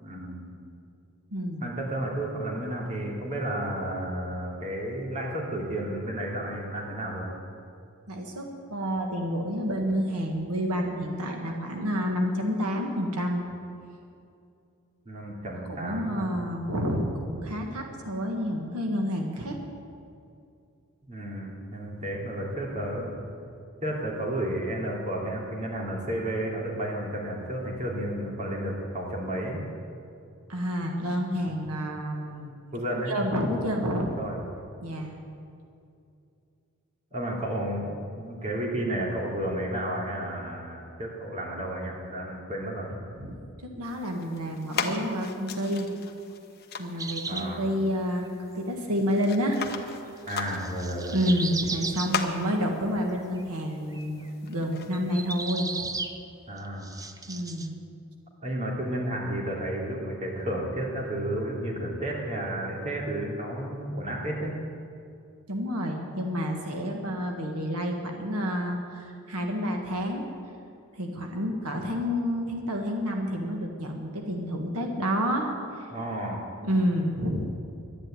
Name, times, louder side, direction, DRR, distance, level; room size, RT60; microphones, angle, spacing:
voice 1, 0.0-0.4 1.6-7.3 15.0-16.3 21.0-23.2 23.8-29.6 32.7-33.1 34.2-34.4 37.1-43.0 47.3-47.6 50.3-51.2 56.5-56.9 58.4-64.5 75.9-76.4, right 1 dB, 30° right, -3 dB, 2.9 m, -32 dB
voice 2, 1.3-1.7 8.1-13.4 15.7-19.6 30.5-32.5 33.1-34.3 34.8-35.2 43.2-45.9 46.8-48.3 48.5-49.6 51.1-55.9 57.3-57.8 65.5-70.2 70.9-75.9 76.6-77.6, equal, 85° right, 2 dB, 1.7 m, -29 dB
sound 1, 43.8-55.4, left 5 dB, 45° left, 1.1 m, -39 dB
sound 2, 47.0-47.5 50.3-52.1 53.1-53.4 53.9-54.3 54.9-56.2 56.6-57.7, right 4 dB, 15° right, 0.6 m, -35 dB
11.5 x 10.0 x 9.1 m, 2.5 s
head